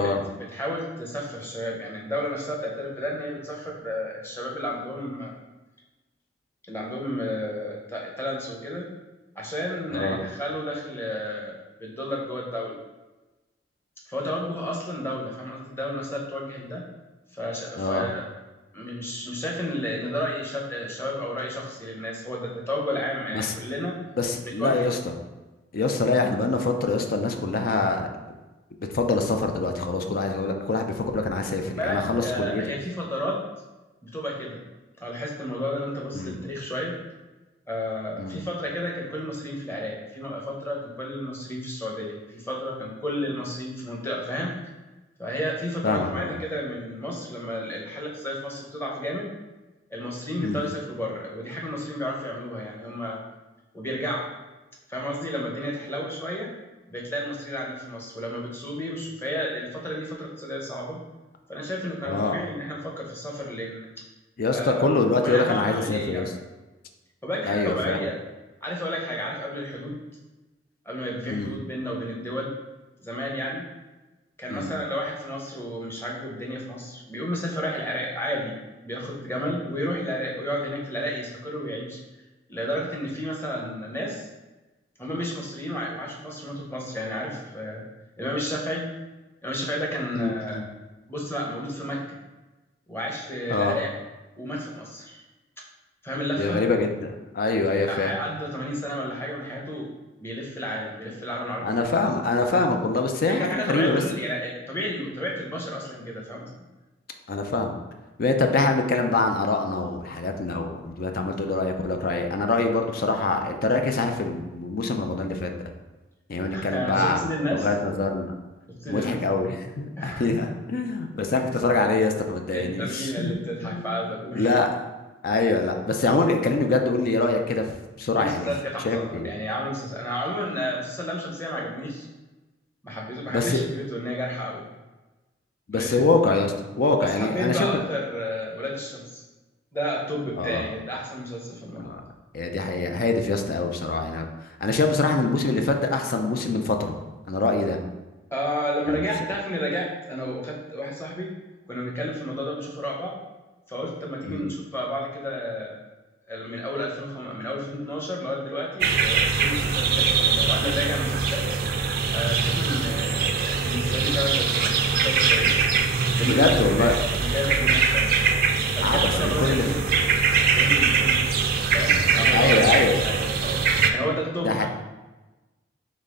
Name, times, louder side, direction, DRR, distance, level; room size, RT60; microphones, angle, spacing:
voice 1, 0.0-5.4 6.7-8.8 9.4-12.8 14.1-16.8 17.3-18.3 18.7-24.0 24.6-25.0 31.7-33.4 34.0-34.6 35.0-37.0 37.7-44.5 45.2-49.3 49.9-53.2 53.7-54.3 54.9-56.5 56.9-61.0 61.5-63.9 64.5-64.9 65.2-66.3 67.2-68.2 68.6-70.0 70.9-72.5 73.0-73.7 74.4-78.5 78.8-82.0 82.5-84.3 85.0-87.8 88.2-88.9 89.4-90.6 91.1-92.2 92.9-93.9 94.4-95.2 96.0-96.6 97.8-99.9 100.2-102.0 103.3-106.5 116.5-117.7 118.7-119.2 120.0-120.3 121.3-121.6 122.5-124.6 128.2-132.1 132.8-134.7 135.7-136.1 137.0-139.2 139.7-141.9 148.3-151.3 151.7-153.2 153.7-155.8 156.3-161.4 162.1-165.6 166.1-168.1 168.7-171.3 171.7-173.6 173.9-174.7, equal, 15° left, -2 dB, 0.8 m, -31 dB
voice 2, 9.9-10.2 17.8-18.1 23.3-23.5 24.2-25.1 25.7-28.1 28.9-32.6 36.1-36.4 38.2-38.4 45.8-46.3 50.4-50.6 62.0-62.4 64.4-66.3 67.4-68.0 71.3-71.5 74.5-74.7 90.1-90.7 93.5-93.7 96.4-98.1 101.6-104.0 107.3-107.8 108.2-115.5 116.3-117.2 117.5-118.3 118.9-123.3 123.6-123.9 124.4-124.7 125.2-127.7 128.0-128.5 128.8-129.3 133.3-133.6 135.7-137.8 140.4-140.7 141.8-142.0 142.3-144.3 144.6-146.9 147.3-147.8 148.9-149.0 154.3-154.4 166.2-167.0 168.8-169.6 172.3-173.1 174.4-174.7, left 3 dB, 55° left, 5 dB, 0.4 m, -24 dB
sound 1, 158.8-173.9, right 5 dB, 55° right, 0.4 m, -22 dB
4.1 x 3.2 x 3.7 m, 1.1 s
head